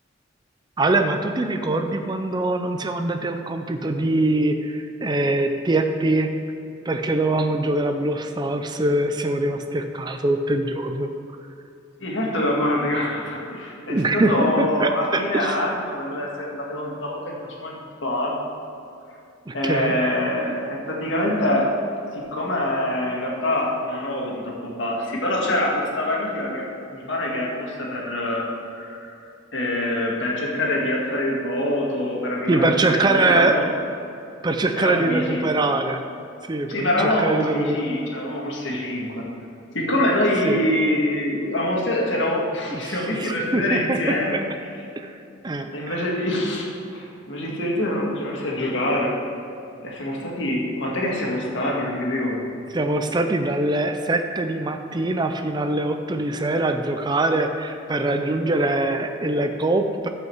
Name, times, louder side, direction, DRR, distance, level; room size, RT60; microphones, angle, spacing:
voice 1, 0.8-6.3 6.8-11.1 13.9-15.6 19.5-20.1 32.5-33.6 34.4-36.0 36.5-37.9 40.4-40.6 42.7-44.4 45.0-45.1 45.4-46.1 52.7-60.1, right 2 dB, 20° right, 6 dB, 0.4 m, -23 dB
voice 2, 12.0-18.4 19.5-21.7 22.1-29.1 29.5-33.7 34.7-35.5 36.7-39.3 39.7-44.4 45.7-49.2 49.8-52.5, left 1 dB, 65° left, -2 dB, 1.9 m, -25 dB
13.0 x 5.6 x 4.6 m, 2.6 s
head